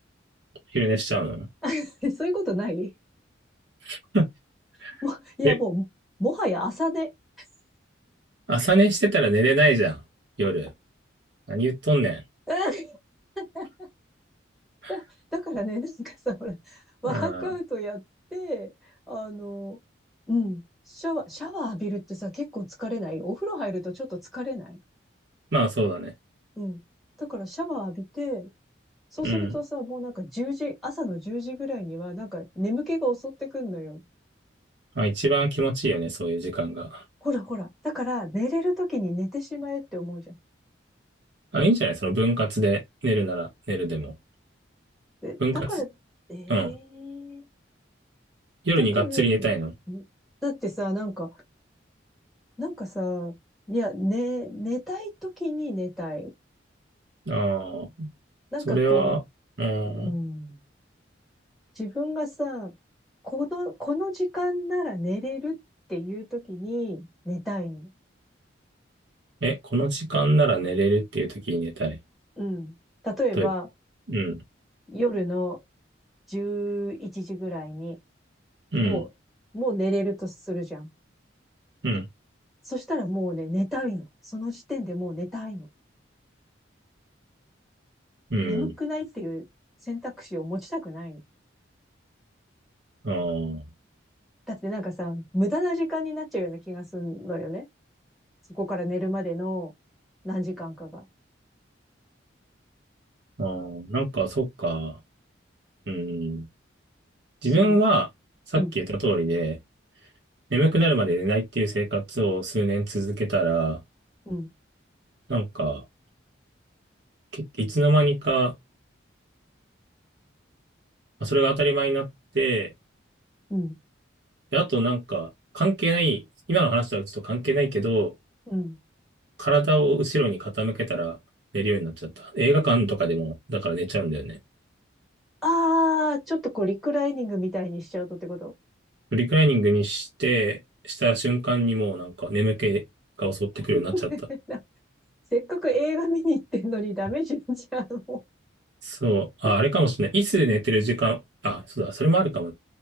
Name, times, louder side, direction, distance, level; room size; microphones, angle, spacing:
voice 1, 0.7-1.5 3.8-4.3 4.8-4.9 5.4-5.6 8.5-10.0 10.4-10.7 11.5-12.2 17.0-17.5 25.5-26.1 29.2-29.6 34.9-37.0 41.5-44.1 45.4-45.7 46.5-46.7 48.6-49.7 57.3-58.1 58.6-59.2 59.6-60.1 69.4-72.0 73.3-73.5 74.1-74.4 78.7-79.0 81.8-82.0 88.3-88.7 93.0-93.6 103.4-105.0 105.9-106.4 107.4-108.1 108.5-109.6 110.5-113.8 115.3-115.8 117.3-118.5 121.2-122.1 122.3-122.7 124.5-125.3 125.5-126.2 126.5-128.1 129.4-131.2 131.5-134.4 139.1-140.6 140.8-142.8 143.2-143.9 148.8-151.2 151.4-152.5, right 2 dB, 60° right, 1.3 m, -24 dB
voice 2, 1.6-2.9 5.0-5.8 6.2-7.1 12.5-13.0 13.4-13.7 14.9-15.0 15.3-18.0 18.3-18.7 19.1-19.8 20.3-24.8 26.6-26.8 27.2-28.5 29.1-34.0 37.2-40.3 45.2-45.9 46.3-47.4 48.8-49.5 49.9-50.0 50.4-51.3 52.6-53.3 53.7-56.3 58.5-59.1 59.8-60.6 61.8-62.7 63.3-65.6 65.9-67.9 72.4-72.7 73.0-73.7 74.9-75.6 76.3-78.0 78.8-79.1 79.5-80.9 82.6-85.7 88.4-89.4 89.9-91.2 94.5-97.6 98.5-99.7 100.2-101.0 107.4-107.8 108.5-108.7 114.3-114.5 123.5-123.7 128.5-128.8 135.4-138.5 143.7-144.6 145.3-148.2, left 1 dB, ahead, 1.8 m, -30 dB
3.2 x 3.0 x 2.2 m
head